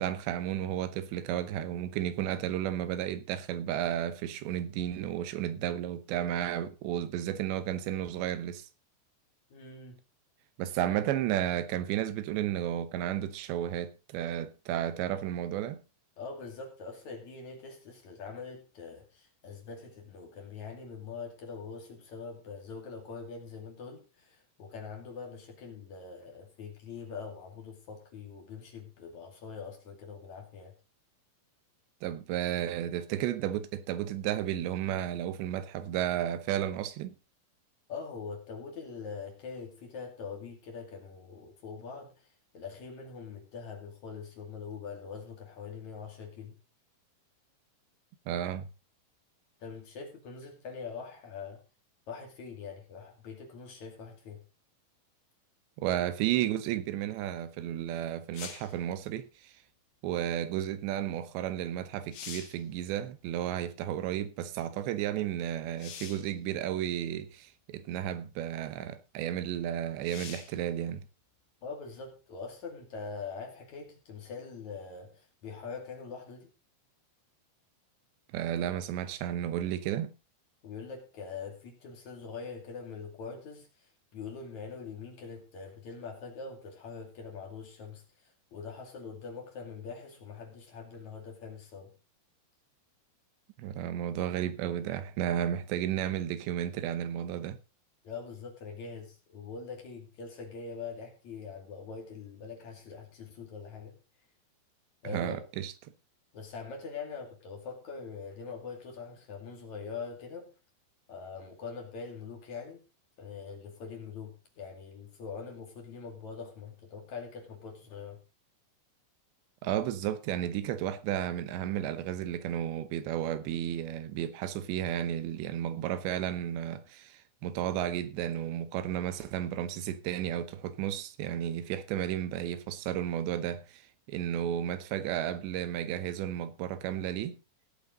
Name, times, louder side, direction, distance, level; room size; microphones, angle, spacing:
voice 1, 0.0-8.7 10.6-15.8 32.0-37.2 48.3-48.7 55.8-59.5 60.0-71.1 78.3-80.1 93.6-97.6 105.0-105.7 119.6-137.4, right 11 dB, 85° right, 3.1 m, -33 dB
voice 2, 9.5-10.0 16.2-30.8 37.9-46.6 49.6-51.6 52.1-54.5 71.6-76.5 80.6-92.0 98.0-104.0 105.0-105.5 106.3-110.5 111.1-112.8 113.2-118.2, left 5 dB, 45° left, 3.3 m, -43 dB
sound 1, 58.3-58.8 61.4-61.5 61.9-62.7 65.8-66.3 67.3-67.4 70.0-70.6 74.2-74.3, left 8 dB, 75° left, 3.9 m, -44 dB
17.5 x 8.4 x 3.9 m
omnidirectional pair, 5.1 m